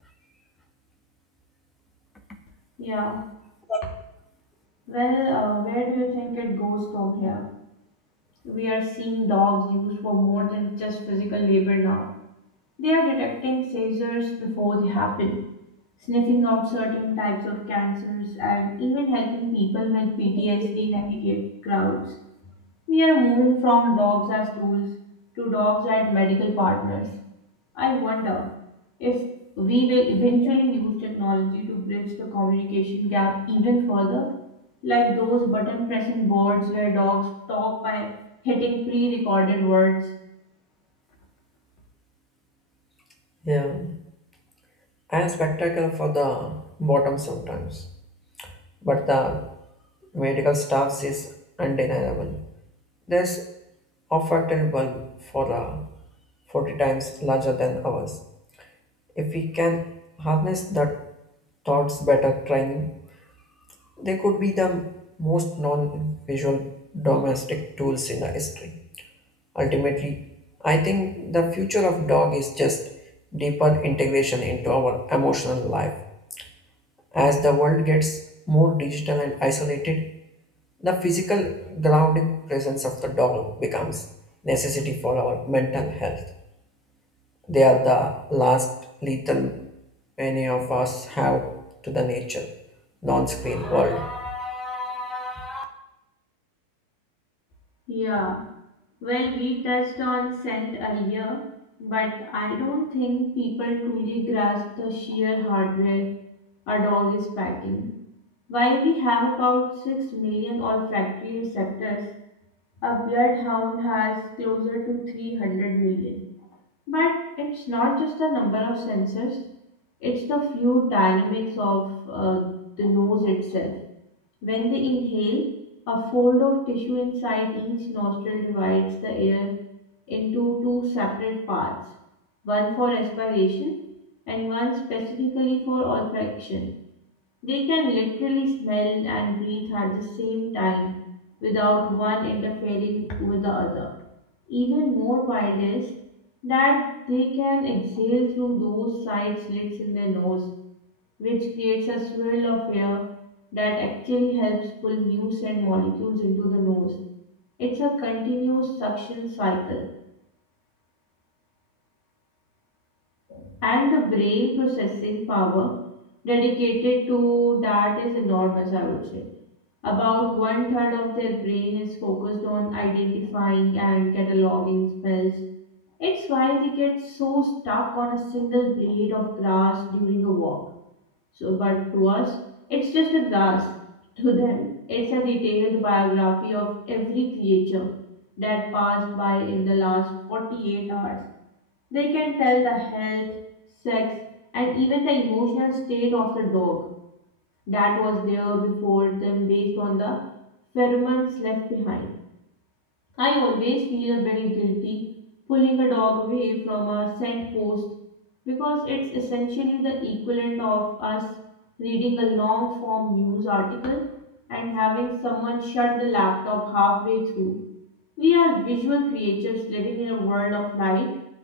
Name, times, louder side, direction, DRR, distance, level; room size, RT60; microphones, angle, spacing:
voice 1, 2.8-3.2 4.9-7.4 8.4-12.1 12.8-15.4 16.1-22.0 22.9-24.9 25.4-27.1 27.7-28.5 29.0-29.3 29.6-34.3 34.8-38.1 38.4-40.0 97.9-98.5 99.0-101.4 101.8-106.1 106.7-107.9 108.5-112.1 112.8-116.2 116.9-119.4 120.0-123.8 124.4-125.4 125.9-129.5 130.1-131.8 132.4-133.8 134.3-136.7 137.4-140.9 141.4-143.9 144.5-145.9 146.4-150.5 151.2-153.1 153.5-156.9 157.6-159.9 163.3-165.8 166.2-169.2 169.8-175.4 176.0-180.6 181.4-182.4 182.7-183.7 184.2-187.9 188.4-191.2 191.9-193.3 193.8-194.2 194.5-196.8 197.7-200.2 200.7-202.1 203.2-205.1 205.5-207.9 208.5-211.3 211.8-214.0 214.5-217.6 218.2-221.1, left 1 dB, 45° left, -2 dB, 2.5 m, -23 dB
voice 2, 43.4-43.9 45.1-47.8 48.4-48.5 48.8-49.4 50.1-51.3 51.6-52.4 53.1-53.4 54.1-55.0 55.3-55.8 56.5-58.1 59.2-59.8 60.2-61.0 61.6-62.9 64.0-64.8 65.2-68.7 69.5-70.2 70.6-72.8 73.3-75.9 76.4-76.5 77.1-78.2 78.5-80.0 80.8-84.0 84.4-86.2 87.5-88.7 89.0-89.6 90.2-91.5 91.8-92.5 93.0-95.6, left 1 dB, 10° left, 4 dB, 1.1 m, -23 dB
12.0 x 5.1 x 2.5 m, 0.85 s
figure-of-eight pair, 90°, 0 cm